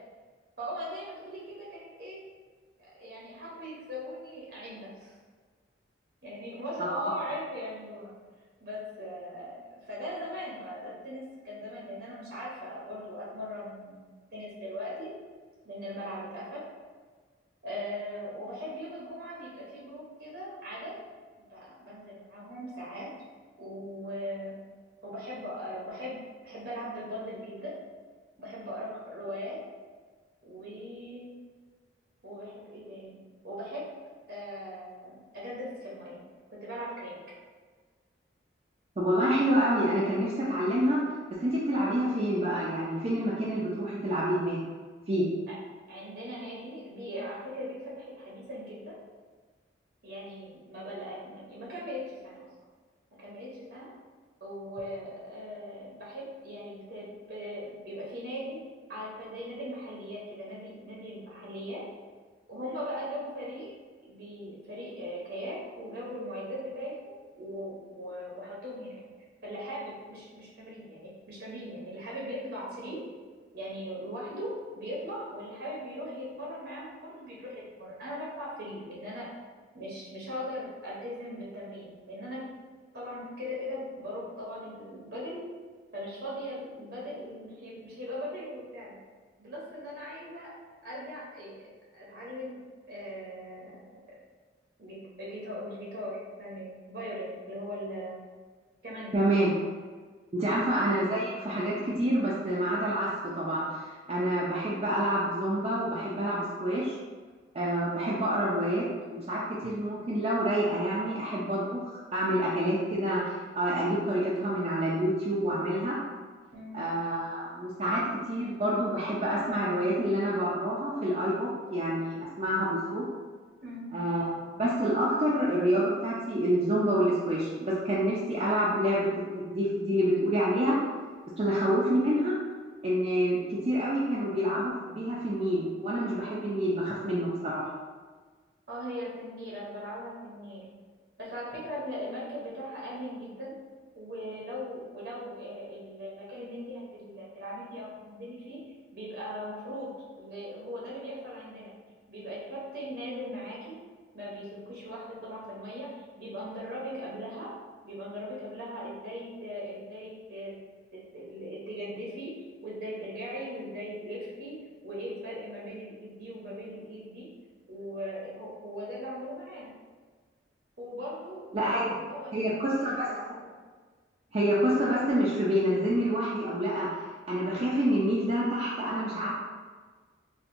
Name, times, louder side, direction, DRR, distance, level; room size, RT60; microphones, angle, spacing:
voice 1, 0.6-2.2 2.8-5.1 6.2-8.1 8.6-9.6 9.9-14.0 14.3-15.1 15.6-16.6 17.6-21.0 21.5-23.1 23.6-24.6 25.0-27.8 28.4-29.6 30.4-31.3 32.2-33.2 33.4-33.9 34.3-36.2 36.5-37.2 45.5-45.6 45.9-49.0 50.0-52.5 53.2-53.9 54.4-58.6 58.9-61.8 62.5-63.7 64.0-69.0 69.4-73.0 73.5-79.3 79.7-82.4 82.9-85.4 85.9-89.0 89.4-90.5 90.8-91.6 91.9-93.8 94.8-98.2 98.8-99.2 100.4-100.7 116.5-116.8 123.6-123.9 138.7-140.6 141.2-143.5 144.0-148.6 148.9-149.9 150.2-151.7 152.1-153.8 154.1-157.5 157.8-160.6 160.9-162.3 162.6-164.6 164.8-167.3 167.7-169.7 170.8-172.6 173.0-173.2, equal, 60° right, -5 dB, 0.8 m, -39 dB
voice 2, 6.8-7.1 39.0-41.0 41.3-44.6 45.1-45.3 99.1-99.5 100.3-103.6 104.1-107.0 107.5-116.0 116.7-118.0 118.3-123.0 123.9-130.8 131.4-132.3 132.8-137.6 171.5-172.0 172.3-173.1 174.3-176.9 177.3-179.3, equal, 35° right, -6 dB, 0.4 m, -28 dB
4.3 x 2.2 x 2.6 m, 1.4 s
head